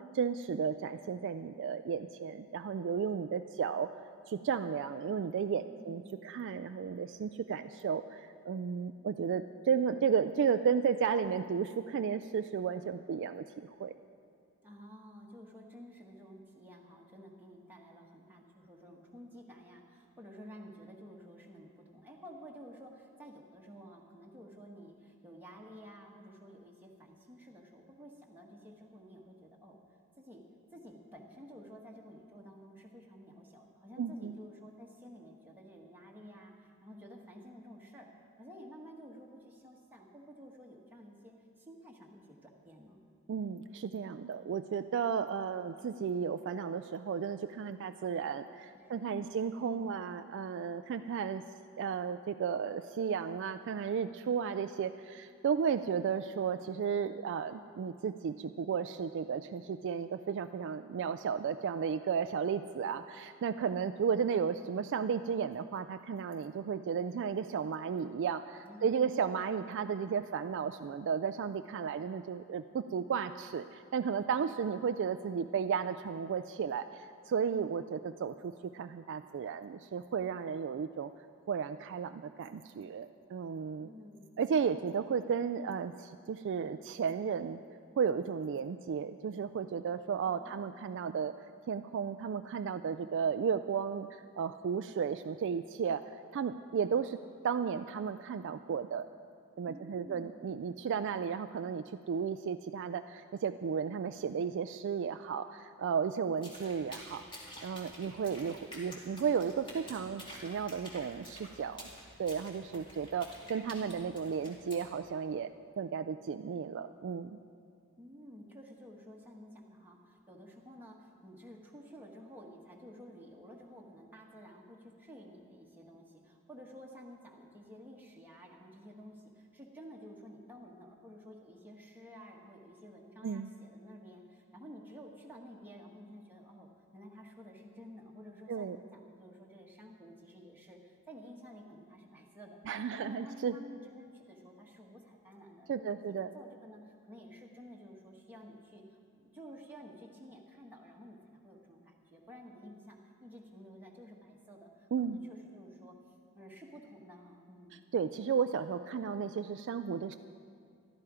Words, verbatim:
真实的展现在你的眼前，然后你就用你的脚去丈量，用你的眼睛去看，然后用你的心去感受。嗯，我觉得真的这个这个跟在家里面读书看电视是完全不一样的体会。哦，就是说真实的这种体验哈，真的给你带来了很大的就是说这种冲击感呀，或者说让你觉得就是说是那么不同。哎，会不会就是说在有的时候啊，可能就是说你有压力呀，或者说有一些烦心事的时候，会不会想到这些之后，你也会觉得哦，自己自己本身就是说在这个宇宙当中是非常渺小的，好像自己就是说在心里面觉得这种压力呀，然后觉得烦心的这种事儿，好像也慢慢就是说会去消散，会不会就是说有这样一些心态上的一些转变呢？嗯，是这样的。我觉得，呃，自己有烦恼的时候，真的去看看大自然，看看星空啊，呃，看看呃这个夕阳啊，看看日出啊，这些都会觉得说，其实呃你自己只不过是这个尘世间一个非常非常渺小的这样的一个小粒子啊。那可能如果真的有什么上帝之眼的话，他看到你就会觉得你像一个小蚂蚁一样，所以这个小蚂蚁它的这些烦恼什么的，在上帝看来真的就呃不足挂齿，但可能当时你会觉得自己被压得喘不过气来，所以我觉得走出去看看大自然是会让人有一种豁然开朗的感觉。嗯，而且也觉得会跟呃就是前人会有一种连接，就是会觉得说哦，他们看到的天空，他们看到的这个月光、呃湖水什么这一切，他们也都是当年他们看到过的。那么就是说你你去到那里，然后可能你去读一些其他的那些古人他们写的一些诗也好，呃一些文字也好，然后你会有你你会有一个非常奇妙的那种视角，对，然后就是觉得跟他们的那种连接好像也更加的紧密了。嗯嗯，确实就是说像你讲的哈，有的时候呢，你是出去了之后，你才就是说旅游了之后，可能大自然会去治愈你的一些东西，或者说像你讲的这些历史呀，然后这些东西是真的就是说你到了那儿，或者说有一些诗啊，然后有一些文章呀写的那边，然后你只有去到那边，然后你就觉得哦，原来他说的是真的，或者说像你讲的，就是说这个珊瑚其实也是在你印象里可能它是白色的，是当你真正去的时候它是五彩斑斓的。是的，是的。造这个呢，可能也是真的就是说需要你去。就是需要你去亲眼看到，然后你才会有这种感觉，不然你的印象一直停留在就是白色的，可能确实就是说，呃，是不同的哈。嗯，对，其实我小时候看到那些是珊瑚的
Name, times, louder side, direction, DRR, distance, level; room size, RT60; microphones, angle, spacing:
voice 1, 0.1-3.9 4.3-13.9 34.0-34.3 43.3-51.4 51.8-81.1 81.5-83.9 84.4-87.6 88.0-91.3 91.7-96.0 96.3-97.2 97.4-99.0 99.6-107.2 107.6-111.9 112.2-117.4 133.2-133.5 138.5-138.8 142.7-143.5 145.7-146.3 154.9-155.2 157.9-160.1, right 7 dB, 55° right, 8 dB, 0.3 m, -34 dB
voice 2, 5.6-6.0 14.6-29.8 30.2-30.4 30.7-43.0 48.7-50.0 68.6-69.2 83.8-84.3 90.2-91.0 99.6-100.4 118.0-148.9 149.1-151.2 151.4-157.8, equal, 10° right, -2 dB, 1.4 m, -52 dB
sound 1, 106.4-114.8, equal, 25° left, 2.8 m, -50 dB
15.5 x 12.5 x 4.9 m, 2.3 s
head